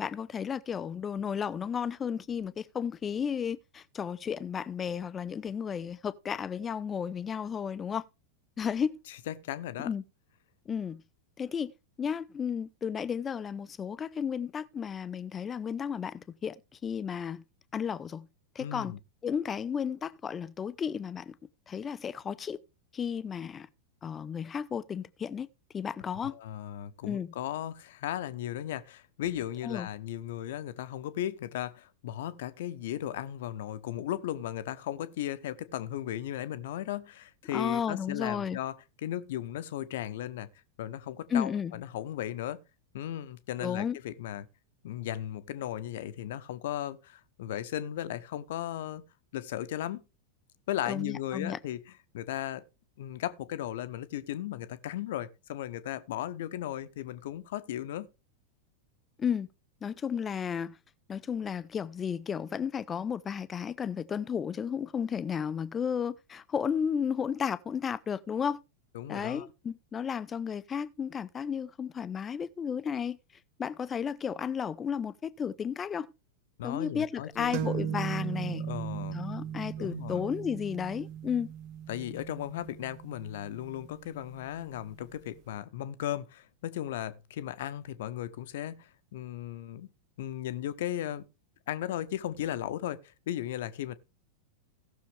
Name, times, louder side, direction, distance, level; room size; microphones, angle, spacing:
voice 1, 0.0-8.0 8.6-9.0 9.8-10.0 10.7-11.0 11.4-11.7 12.0-16.6 16.8-17.4 17.7-18.3 18.5-18.9 19.2-21.3 21.7-22.6 22.9-23.7 24.0-25.5 25.7-26.3 27.0-27.3 29.6-29.9 37.5-38.6 41.3-41.7 43.6-44.0 50.9-51.6 59.2-59.5 59.8-60.8 61.1-68.6 69.1-73.2 73.6-76.1 76.6-78.7 79.1-81.5, left 7 dB, 20° left, 0.7 m, -33 dB
voice 2, 9.3-9.9 18.6-19.0 26.2-40.5 40.8-42.6 42.9-44.5 44.8-49.0 49.3-50.0 50.7-51.8 52.1-52.6 53.0-58.1 68.9-69.5 76.6-77.6 78.5-79.2 79.8-80.3 81.9-89.9 90.2-91.3 91.7-94.0, left 12 dB, 55° left, 0.9 m, -36 dB
sound 1, 77.5-85.0, right 9 dB, 45° right, 1.3 m, -38 dB
17.0 x 6.7 x 3.4 m
figure-of-eight pair, 90°, 0 cm